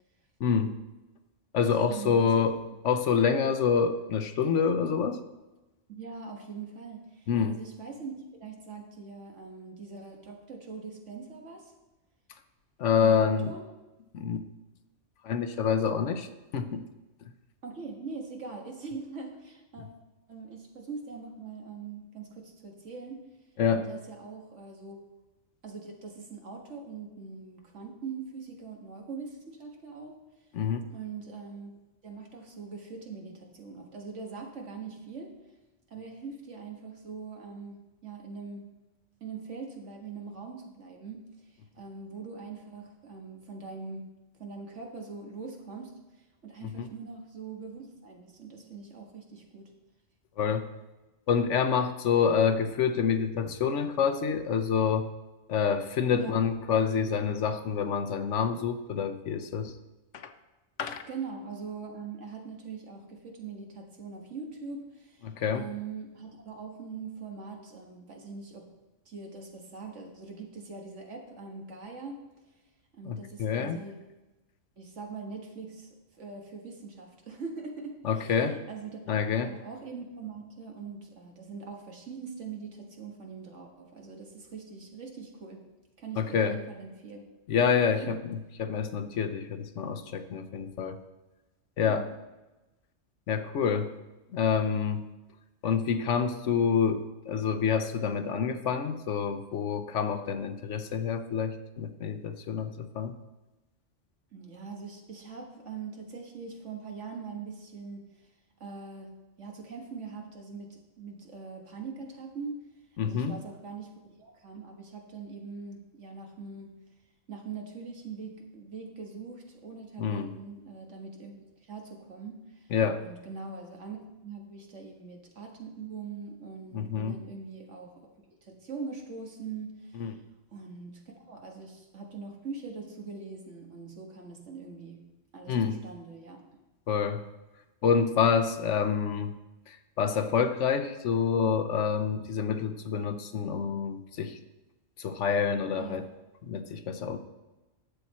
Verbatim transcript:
Mhm. Also, auch Und so auch so länger, so 'ne Stunde oder so was? Ja, auf jeden Fall. Also, Mhm. ich weiß ja nicht, vielleicht sagt dir, ähm, dieser Doktor Joe Dispenza was? Der Ähm, Autor? hm, peinlicherweise auch nicht. Okay, ne, ist egal. Ist egal. Ähm, ich versuche es dir einfach mal, ähm, ganz kurz zu erzählen. Ähm, Ja. der ist ja auch, äh, so also, d das ist 'n Autor und 'n Quantenphysiker und Neurowissenschaftler auch. Mhm. Und, ähm, der macht auch so geführte Meditation oft. Also, der sagt da gar nicht viel, aber er hilft dir einfach so, ähm, ja, in 'nem in 'nem Feld zu bleiben, in 'nem Raum zu bleiben, ähm, wo du einfach, ähm, von deinem von deinem Körper so loskommst und einfach Mhm. nur noch so Bewusstsein bist. Und das finde ich auch richtig gut. Voll. Und er macht so, äh, geführte Meditationen quasi? Also, äh, findet Ja. man quasi seine Sachen, wenn man seinen Namen sucht oder wie ist das? Genau, also, ähm, er hat natürlich auch geführte Meditation auf YouTube, Okay. ähm, hat aber auch 'n Format, ähm, weiß ich nicht, ob dir das was sagt. Also, da gibt es ja diese App, ähm, Gaia. Ähm, das ist Okay. quasi, ich sage mal, Netflix f äh, für Wissenschaft. Okay. Also, da hat Okay. er auch eben Formate und, äh, da sind auch verschiedenste Meditationen von ihm drauf. Also, das ist richtig, richtig cool. Kann ich dir auf jeden Okay. Fall empfehlen. Ja, ja, ich habe ich habe mir das notiert. Ich werde das mal auschecken auf jeden Fall. Ja. Ja, cool. Ähm, und wie kamst du also, wie hast du damit angefangen? So, wo kam auch dein Interesse her, vielleicht mit Meditation anzufangen? Ja, also, ich ich habe, ähm, tatsächlich vor 'n paar Jahren mal 'n bisschen, äh, ja, zu kämpfen gehabt, also, mit mit, äh, Panikattacken. Also, ich weiß Mhm. auch gar nicht, wo die herkamen, aber ich habe dann eben, ja, nach 'm nach 'm natürlichen Weg Weg gesucht, ohne Mhm. Tabletten, äh, damit irgendwie klarzukommen. Ja. Und genau, also, angefangen habe ich da eben mit Atemübungen und bin dann Mhm. irgendwie auch auf Meditation gestoßen. Mhm. Und genau, also, ich habe dann auch Bücher dazu gelesen und so kam das dann irgendwie alles Mhm. zustande, ja. Voll. Und war es, ähm war es erfolgreich, so, ähm, diese Mittel zu benutzen, um sich zu heilen oder Ja. halt mit sich besser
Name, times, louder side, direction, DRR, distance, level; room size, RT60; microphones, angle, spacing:
voice 1, 0.4-0.8 1.5-2.6 2.8-5.2 7.3-7.6 12.8-13.5 14.1-14.4 15.2-16.3 16.5-16.8 23.6-23.9 30.5-30.9 46.6-46.9 50.4-50.7 51.3-55.1 55.5-59.7 60.1-60.3 60.8-61.0 65.2-65.6 73.0-73.8 78.0-78.6 79.1-79.5 86.2-86.6 87.5-88.2 88.6-91.0 91.8-92.1 93.3-93.9 94.3-95.1 95.6-103.2 113.0-113.4 120.0-120.3 122.7-123.0 126.7-127.1 130.0-130.1 135.5-135.8 136.9-137.2 137.8-139.4 139.7-144.4 145.0-146.0 146.4-147.2, left 6 dB, 75° left, 9 dB, 1.1 m, -27 dB
voice 2, 1.7-2.4 5.9-11.7 13.0-13.6 17.6-19.9 20.3-23.2 23.7-25.0 25.6-30.2 30.9-31.7 32.0-35.3 35.9-38.6 39.2-41.2 41.5-44.1 44.4-49.7 56.1-56.4 61.1-68.7 69.1-72.2 73.0-74.0 74.8-75.9 76.2-79.0 79.4-85.6 86.0-87.2 88.0-88.2 91.9-92.0 104.3-108.0 108.6-112.6 113.0-116.7 117.3-122.7 123.0-128.0 128.4-130.2 130.5-135.0 135.3-136.5 145.8-146.0, right 5 dB, 75° right, 2 dB, 1.9 m, -42 dB
11.5 x 7.8 x 4.2 m, 1.1 s
omnidirectional pair, 1.3 m